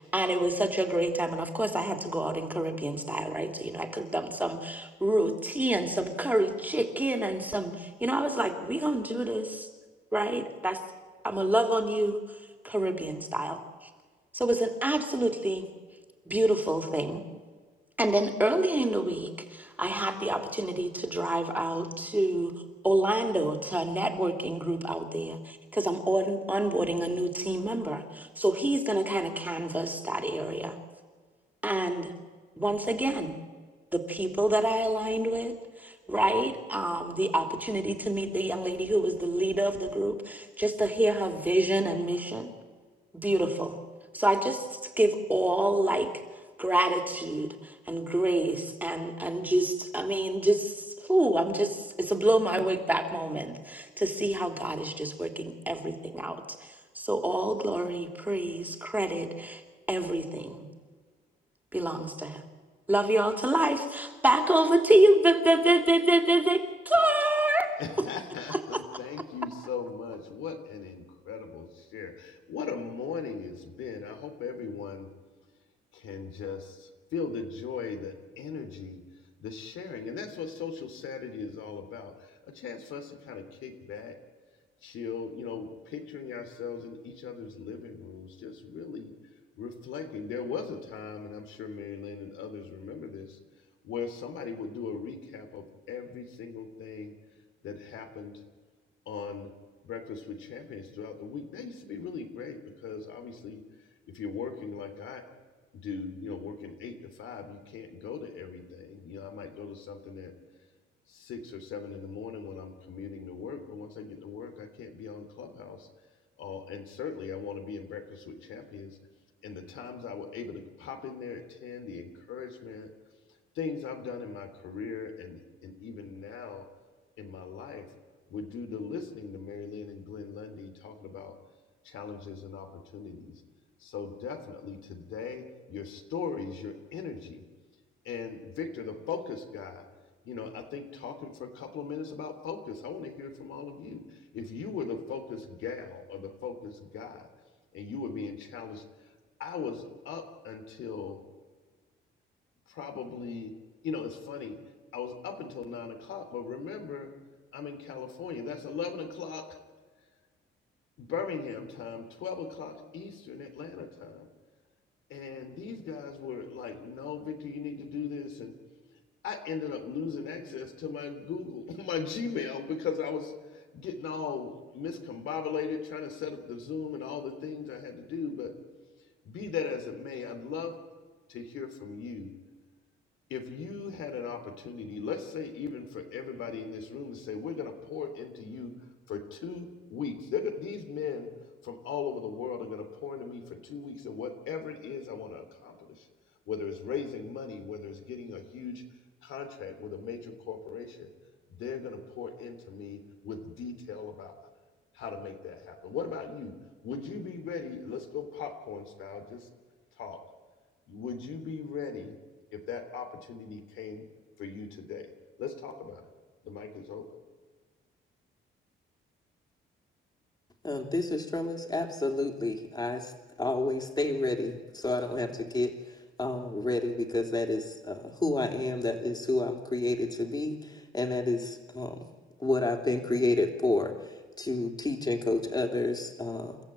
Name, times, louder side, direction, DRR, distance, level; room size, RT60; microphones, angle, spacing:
voice 1, 0.0-9.7 10.1-10.8 11.2-12.2 12.6-13.9 14.3-15.7 16.3-17.2 18.0-22.5 22.8-30.8 31.6-32.1 32.6-33.3 33.9-42.5 43.1-43.8 44.1-46.1 46.6-56.4 56.9-59.6 59.9-60.7 61.7-62.4 62.9-67.7 68.0-68.1 68.5-68.6, right 1 dB, 10° right, 4 dB, 3.2 m, -27 dB
voice 2, 67.8-75.2 75.9-79.0 79.4-84.2 84.8-89.1 89.6-93.4 93.8-97.1 97.6-98.5 99.1-99.5 99.8-103.7 104.1-105.2 105.7-110.3 111.1-115.9 116.4-119.0 119.4-122.9 123.5-126.6 127.2-127.9 128.3-131.4 131.8-133.3 133.8-137.4 138.0-139.8 140.2-147.3 147.7-148.9 149.4-151.2 152.7-153.5 153.8-157.1 157.5-159.6 161.0-164.3 165.1-168.6 169.2-178.5 179.2-180.8 181.3-182.3 183.3-191.3 191.6-196.1 196.5-198.8 199.2-201.1 201.5-204.3 204.9-206.6 206.8-209.5 210.0-210.2 210.9-212.1 212.5-214.1 214.4-215.1 215.4-216.0 216.4-217.2, left 6 dB, 80° left, 6 dB, 3.2 m, -38 dB
voice 3, 220.6-223.1 223.4-225.7 226.2-232.0 232.4-236.6, left 2 dB, 20° left, 5 dB, 3.3 m, -30 dB
29.5 x 14.0 x 9.0 m, 1.5 s
cardioid pair, 90°, 20 cm